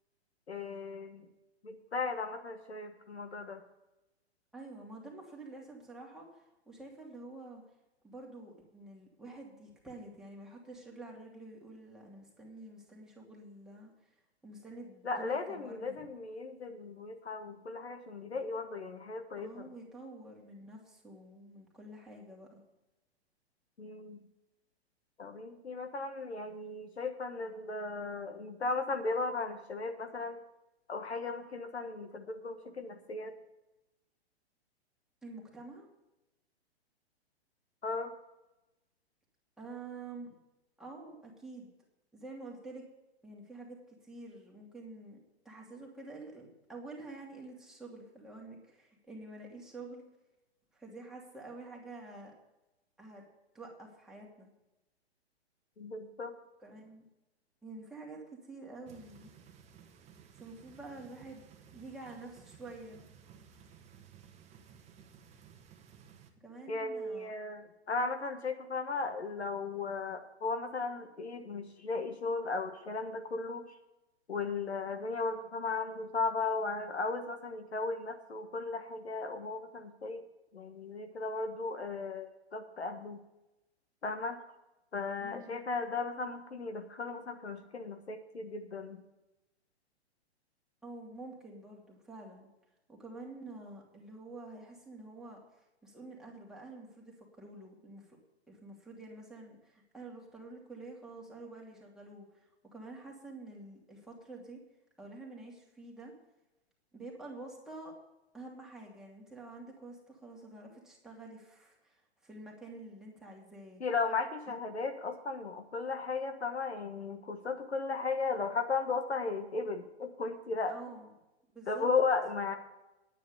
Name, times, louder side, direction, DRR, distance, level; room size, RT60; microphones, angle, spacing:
voice 1, 0.5-1.2 1.6-3.6 15.0-19.7 23.8-24.2 25.2-30.4 30.9-33.3 37.8-38.1 55.8-56.3 66.7-73.7 74.3-80.2 80.5-83.2 84.0-84.4 84.9-89.0 113.8-120.8 121.7-122.5, left 4 dB, 75° left, 7 dB, 1.5 m, -36 dB
voice 2, 4.5-7.6 8.0-14.2 14.4-16.1 19.4-22.6 35.2-35.9 39.6-40.3 40.8-41.7 42.1-42.8 43.2-45.2 45.4-50.0 50.7-52.3 53.0-53.2 53.5-54.5 56.6-57.0 57.6-59.3 60.4-61.4 61.7-63.0 63.5-63.6 66.4-67.3 85.2-85.6 90.8-92.5 92.9-98.2 98.5-104.6 105.0-106.1 106.9-107.9 108.3-113.8 120.7-121.1 121.5-121.9, right 2 dB, ahead, -3 dB, 2.8 m, -48 dB
sound 1, 58.9-66.3, right 7 dB, 20° right, 1.3 m, -57 dB
10.0 x 9.3 x 6.7 m, 0.97 s
figure-of-eight pair, 115°, 33 cm